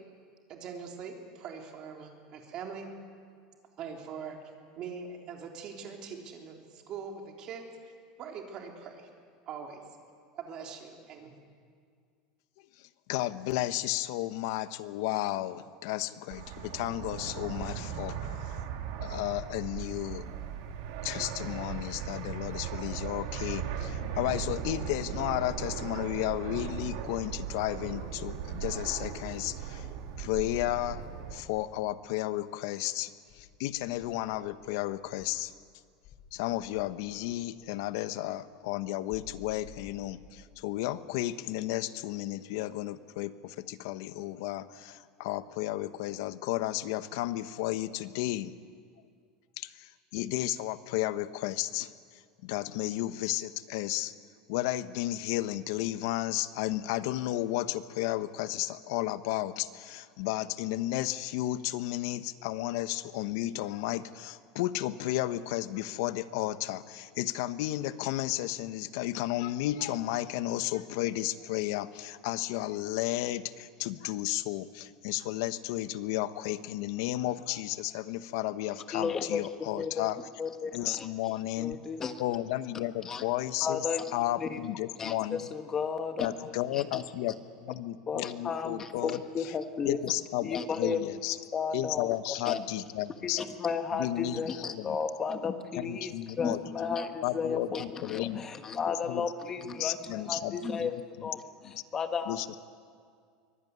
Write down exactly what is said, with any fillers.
continuously pray for my, my family, pray for me as a teacher, teaching the school with the kids. Pray, pray, pray. Always. God bless you. Amen. God bless you so much. Wow, that's great. We thank God so much for uh, a new testimonies that the Lord is releasing. Okay. All right. So if there's no other testimony, we are really going to drive into just a second's prayer for our prayer request. Each and every one have a prayer request. Some of you are busy and others are on their way to work, and you know, so we are quick. In the next two minutes, we are going to pray prophetically over our prayer request. As God, as we have come before you today, it is our prayer request that may you visit us, whether it been healing, deliverance. I, I don't know what your prayer request is all about, but in the next few two minutes, I want us to unmute our mic. Put your prayer request before the altar. It can be in the comment section. It can, you can unmute your mic and also pray this prayer as you are led to do so. And so let's do it real quick. In the name of Jesus, Heavenly Father, we have come to your altar this morning. Oh, let me hear the Father, voices in up the name of this morning. Jesus, O God That God, Almighty, as we have come before what you, come oh before God, you have it is lifted our before your name, prayers, it Father, is O our heart God. This desires. is my We heart need desire, you. Lord. Father, Thank please you, Lord grant my Jesus. heart Father, desire Lord, for we you, Lord. believe Father, Lord, please this grant my one heart shall be desire, well. Lord. Father, We shall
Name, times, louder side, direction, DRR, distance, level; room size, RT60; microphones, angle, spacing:
voice 1, 0.5-2.9 3.8-4.4 4.8-7.9 8.2-9.1 9.4-9.8 10.3-11.4, right 6 dB, 40° right, 2 dB, 3.5 m, -42 dB
voice 2, 12.8-18.6 19.0-20.3 21.0-29.9 30.2-31.0 31.3-35.5 36.3-48.5 49.6-51.9 52.4-54.1 54.5-80.2 80.7-81.8 82.2-83.8 84.1-85.5 86.2-87.3 87.6-89.5 89.8-91.4 91.7-93.4 93.9-94.4 94.7-95.0 95.8-96.6 97.2-98.4 98.9-99.3 99.8-100.9 102.3-102.6, left 15 dB, 65° left, 13 dB, 1.0 m, -33 dB
Fixed-wing aircraft airplane, 16.3-31.4, right 8 dB, 70° right, 2.9 m, -38 dB
Insect, 33.3-35.5 36.0-37.4 39.1-40.8, left 8 dB, 40° left, 4.5 m, -54 dB
voice 3, 78.9-79.5 79.8-80.1 80.4-81.1 81.6-82.2 82.7-83.2 83.6-84.6 85.0-87.0 88.1-90.0 90.4-91.0 91.5-92.6 93.2-100.9 101.2-102.4, left 6 dB, 20° left, 7 dB, 1.4 m, -34 dB
24.0 x 19.5 x 9.6 m, 2.1 s
supercardioid pair, 155°, 2 cm